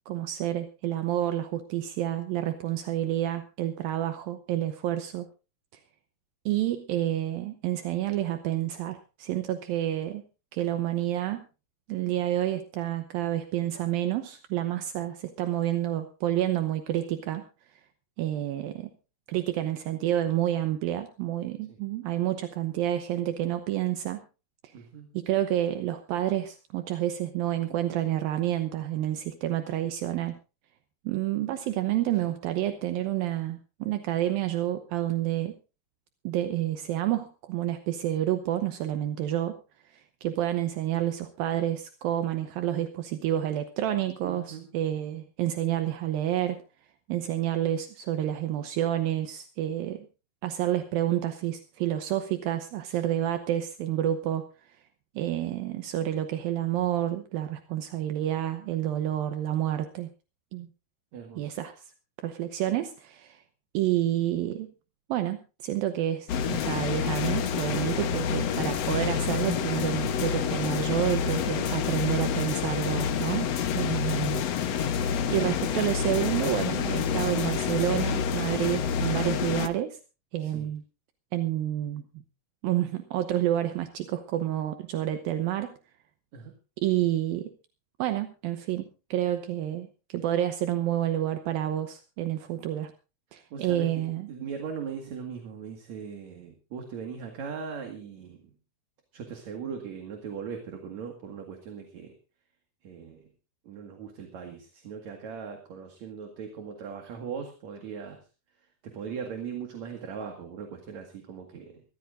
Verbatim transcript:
como ser el amor, la justicia, la responsabilidad, el trabajo, el esfuerzo y eh, enseñarles a pensar. Siento que, que la humanidad el día de hoy está, cada vez piensa menos, la masa se está moviendo, volviendo muy crítica, eh, crítica en el sentido de muy amplia, muy, Sí. hay mucha cantidad de gente que no piensa Ujú. y creo que los padres muchas veces no encuentran herramientas en el sistema tradicional. Mm, Básicamente me gustaría tener una, una academia yo a donde de- eh, seamos como una especie de grupo, no solamente yo, que puedan enseñarle a esos padres cómo manejar los dispositivos electrónicos, Ujú. eh, enseñarles a leer, enseñarles sobre las emociones, eh, hacerles preguntas fis- filosóficas, hacer debates en grupo eh, sobre lo que es el amor, la responsabilidad, el dolor, la muerte y, y Hermoso. esas reflexiones. Y bueno, siento que es cada diez años, obviamente, porque para poder hacerlo primero me tengo que formar yo y tengo que aprender a pensar más, ¿no? Y, y respecto a lo segundo, bueno, he estado en Barcelona, Madrid, en varios lugares, Sí. em, en otros lugares más chicos como Lloret del Mar. Ajá. Y bueno, en fin, creo que, que podría ser un muy buen lugar para vos en el futuro. Vos sabés que Eh, mi hermano me dice lo mismo, me dice, vos te venís acá y yo te aseguro que no te volvés, pero con- no por una cuestión de que eh, no nos guste el país, sino que acá conociéndote cómo trabajas vos, podrías, te podría rendir mucho más el trabajo, una cuestión así como que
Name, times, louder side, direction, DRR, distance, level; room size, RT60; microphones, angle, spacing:
voice 1, 0.1-5.3 6.5-10.2 10.5-11.4 11.9-17.8 18.2-18.9 19.3-24.2 24.6-24.7 25.1-30.4 31.1-35.6 36.2-39.6 39.8-46.6 47.1-50.1 50.4-54.8 55.2-60.1 60.5-60.7 61.4-61.9 62.2-63.4 63.7-64.7 65.1-74.4 74.9-80.0 80.3-80.8 81.3-82.0 82.6-85.7 86.8-87.5 88.0-92.9 93.3-94.3, right 12 dB, 75° right, 7 dB, 2.6 m, -29 dB
voice 2, 24.7-25.1 44.2-44.7 52.9-53.0 61.1-61.6 73.8-73.9 80.4-80.7 86.3-86.5 93.5-98.5 99.1-102.2 102.8-103.3 103.6-108.2 108.9-111.8, right 6 dB, 50° right, 4 dB, 2.9 m, -39 dB
sound 1, 66.3-79.7, left 7 dB, 70° left, 1.5 m, -28 dB
23.0 x 14.5 x 2.6 m, 0.32 s
omnidirectional pair, 4.4 m